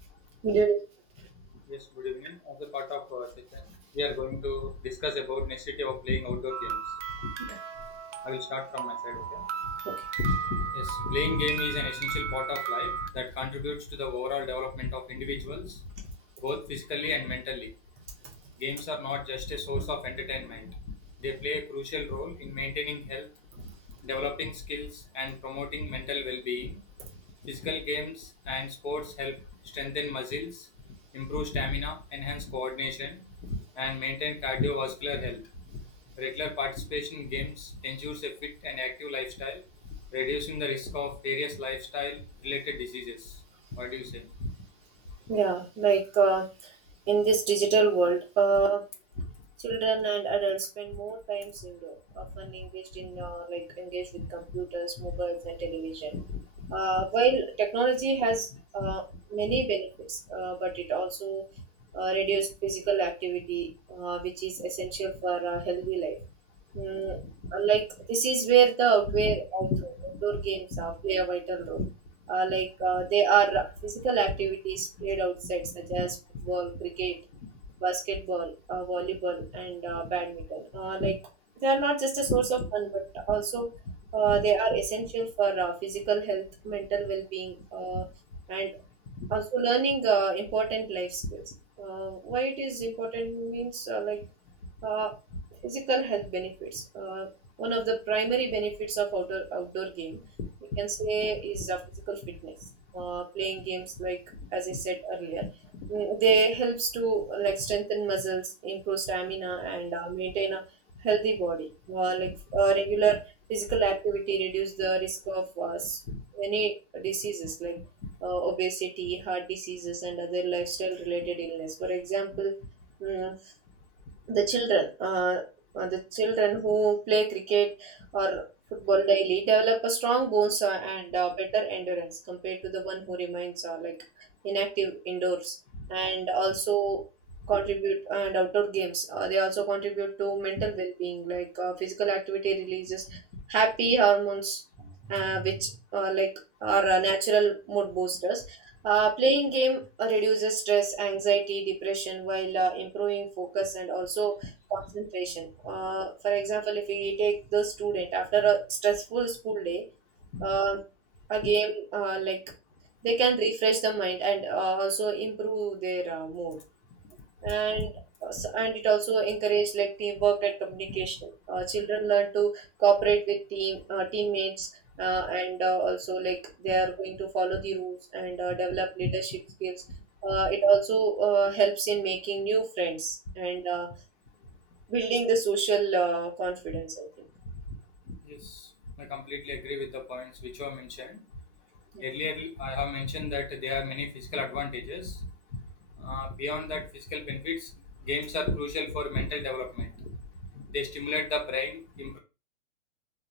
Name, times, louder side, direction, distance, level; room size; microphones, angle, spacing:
voice 1, 0.4-0.8 45.3-46.7 47.1-48.8 49.6-56.1 56.7-58.5 58.7-59.0 59.3-61.4 61.9-66.1 66.7-67.2 67.5-67.8 68.1-69.7 70.2-71.8 72.3-76.1 76.5-77.1 77.8-81.1 81.6-83.0 83.3-83.7 84.1-88.0 88.5-88.7 89.3-91.2 91.8-94.2 94.8-95.1 95.6-97.3 97.6-100.2 100.8-101.8 102.1-102.5 102.9-104.2 104.5-105.4 105.9-110.6 111.0-113.2 113.5-116.0 116.3-117.7 118.2-122.5 123.0-123.3 124.3-125.4 125.7-128.4 128.7-133.9 134.4-135.6 135.9-137.0 137.5-143.2 143.5-144.6 145.1-146.3 146.6-148.6 148.8-154.3 154.7-159.8 160.4-160.8 161.3-162.4 163.0-166.6 167.4-167.9 168.2-174.7 175.0-176.4 176.6-179.3 179.6-179.8 180.2-183.9 184.9-187.0 191.9-192.0, right 5 dB, 15° right, 0.4 m, -28 dB
voice 2, 1.7-3.6 3.9-6.8 8.2-9.4 10.2-15.8 16.4-17.7 18.6-20.7 21.2-23.3 24.0-26.8 27.4-29.3 29.7-30.7 31.1-33.3 33.8-35.4 36.2-39.6 40.1-43.4 43.8-44.5 54.2-54.3 55.0-55.1 56.1-56.4 56.9-57.0 58.8-58.9 59.5-59.6 65.5-65.6 67.1-67.3 69.1-69.3 69.7-69.8 70.3-70.4 70.7-70.8 71.6-71.9 72.5-72.6 76.0-76.1 81.0-81.1 82.3-82.4 84.2-84.4 87.9-88.0 89.2-89.4 101.5-101.6 104.7-104.8 113.7-113.9 116.1-116.2 118.0-118.1 140.6-140.7 160.3-160.4 161.4-161.5 167.8-167.9 168.4-168.5 170.2-170.3 178.5-179.1 180.3-180.4 188.1-188.7 189.0-191.2 192.0-195.2 196.0-197.7 198.1-200.1 200.5-202.2, left 4 dB, 65° left, 0.9 m, -33 dB
sound 1, 6.5-13.1, right 7 dB, 70° right, 0.5 m, -35 dB
2.9 x 2.1 x 2.5 m
hypercardioid pair, 130°, 37 cm